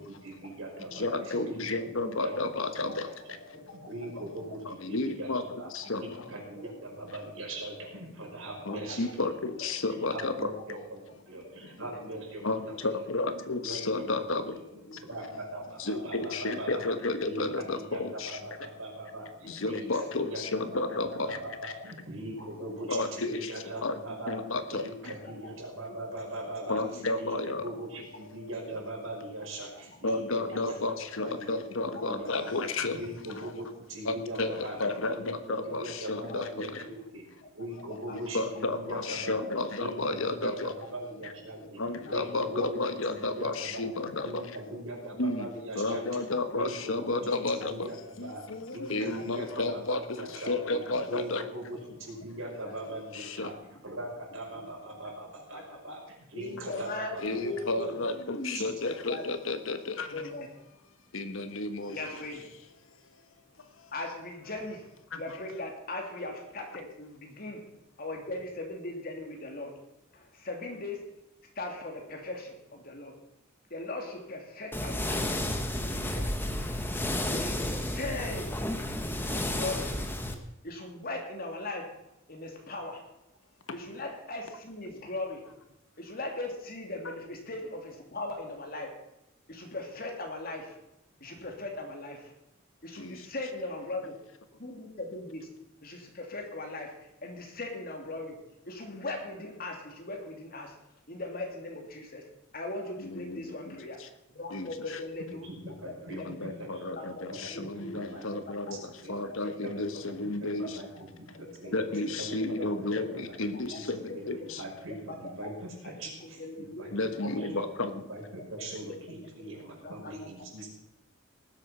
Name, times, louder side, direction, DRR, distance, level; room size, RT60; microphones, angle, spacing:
voice 1, 0.0-3.4 3.7-5.7 6.0-9.3 10.1-13.0 13.6-14.2 14.5-16.9 17.2-31.6 32.1-32.6 32.9-34.8 35.1-37.3 37.5-39.4 39.8-42.8 43.1-46.2 46.5-56.0 56.3-57.5 58.5-58.8 105.3-106.9 107.3-107.5 107.9-108.4 109.0-110.1 110.4-111.9 112.2-113.8 114.1-117.0 117.2-117.6 118.1-120.7, right 1 dB, 80° right, -2 dB, 5.6 m, -41 dB
voice 2, 1.0-2.9 4.9-5.4 5.7-6.0 8.7-10.3 12.4-12.6 12.8-14.4 15.9-17.8 19.6-21.4 22.9-23.4 23.8-23.9 24.3-24.8 26.7-27.6 30.0-33.0 34.1-34.5 34.8-35.4 35.7-35.8 36.1-36.7 38.3-40.7 41.8-44.3 45.2-45.4 45.8-47.7 48.8-50.0 50.5-51.4 53.4-53.5 57.2-59.8 61.1-61.9 104.5-104.6 106.4-107.1 107.6-108.6 109.1-109.9 110.2-110.7 111.7-113.1 113.4-114.0 114.3-114.4 116.9-117.9, left 2 dB, 75° left, 9 dB, 1.3 m, -31 dB
voice 3, 4.0-4.9 6.3-6.6 8.9-9.0 11.6-12.0 12.6-12.8 14.8-15.0 15.8-15.9 19.4-19.6 22.6-22.7 23.7-23.8 25.2-25.4 26.8-26.9 27.6-27.9 28.7-28.8 30.5-30.8 31.9-32.0 33.4-33.5 34.7-34.8 35.1-35.2 35.6-35.7 36.3-36.4 36.8-36.9 37.4-37.5 37.9-38.2 41.2-41.3 42.0-42.3 42.6-42.7 44.7-44.8 45.9-46.0 49.2-49.4 50.2-50.3 52.4-53.0 54.5-54.7 55.0-56.0 56.3-57.9 58.3-59.3 60.1-60.5 61.9-62.6 63.9-64.9 65.2-67.7 68.0-69.8 70.1-71.2 71.5-73.2 73.7-75.3 75.8-76.4 77.3-78.5 79.2-80.0 80.6-82.0 82.3-83.1 83.7-85.4 86.0-89.1 89.5-90.8 91.2-92.3 92.8-94.1 94.6-95.5 95.8-100.8 101.1-102.3 102.5-104.0 104.3-105.5 105.8-106.5 106.9-108.6 109.1-109.5 109.9-110.3 110.6-110.7 111.6-112.6 113.1-113.2 113.5-113.8 114.1-114.5 115.1-115.5 115.8-115.9 116.2-116.8 117.1-117.7 118.6-119.3 119.8-120.3, left 2 dB, 45° left, 1 dB, 2.8 m, -40 dB
sound 1, 74.7-80.3, left 1 dB, 10° left, 1.0 m, -32 dB
19.0 x 8.0 x 5.6 m, 0.86 s
head